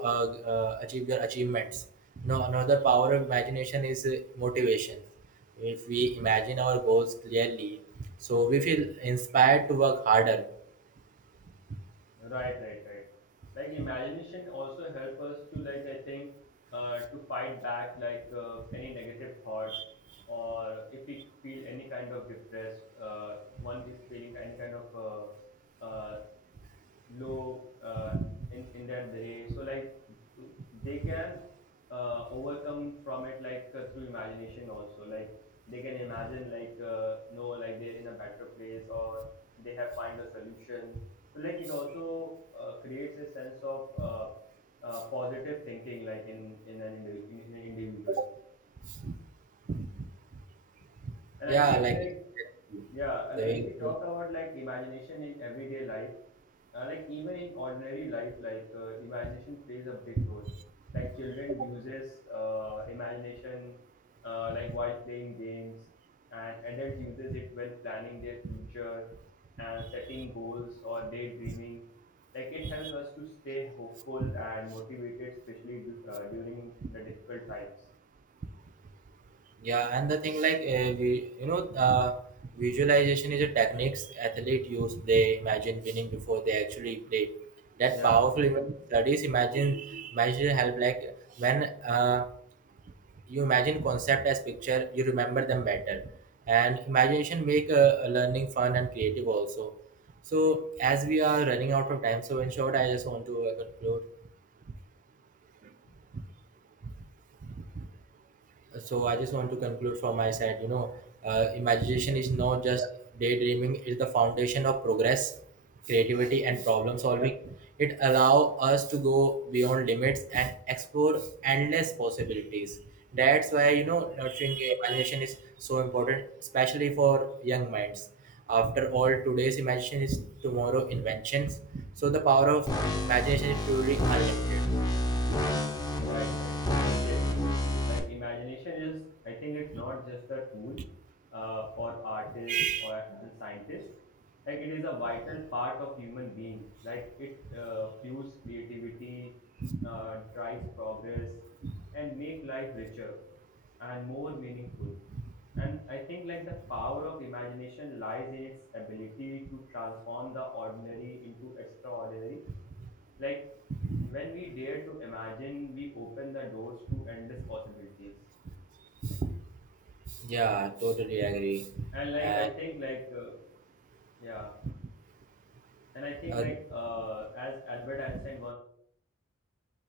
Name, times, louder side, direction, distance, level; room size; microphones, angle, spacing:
voice 1, 0.0-1.8 2.2-5.0 5.6-7.8 8.3-10.5 13.8-13.9 19.7-19.8 28.1-28.2 31.0-31.1 44.0-44.1 48.1-48.2 49.0-49.1 49.7-49.9 51.5-52.0 52.7-52.8 53.4-53.9 60.2-60.3 72.6-72.7 74.2-74.3 79.6-82.2 82.6-87.3 87.8-91.1 91.4-92.3 93.3-96.1 96.5-99.7 100.3-104.0 107.4-107.9 108.7-111.0 111.2-112.9 113.2-115.3 115.9-117.3 117.8-122.8 123.1-125.3 125.7-126.2 126.5-128.0 128.5-134.6 142.5-142.9 149.6-149.8 151.6-151.7 155.1-155.2 163.8-164.1 169.0-169.3 170.2-171.9 172.2-172.5 176.3-176.5, right 5 dB, 45° right, 0.3 m, -27 dB
voice 2, 12.2-13.0 13.5-16.3 16.7-19.7 20.3-25.3 25.8-26.2 27.1-28.1 28.5-31.4 31.9-35.3 35.7-39.3 39.6-41.0 41.3-44.3 44.8-48.2 51.4-52.1 52.9-56.1 56.7-60.4 60.9-63.7 64.2-65.7 66.3-69.0 69.6-71.8 72.3-77.7 87.9-88.3 112.1-112.2 116.5-116.6 124.0-124.1 136.0-139.0 139.2-140.8 141.3-143.8 144.5-149.3 149.8-151.3 151.9-153.2 153.8-154.9 155.5-162.4 163.2-163.4 164.0-168.1 171.9-173.4 174.2-174.5 175.9-178.5, left 1 dB, 70° left, 0.9 m, -39 dB
sound 1, 132.7-138.0, left 1 dB, 20° left, 0.5 m, -29 dB
4.6 x 2.7 x 4.2 m
head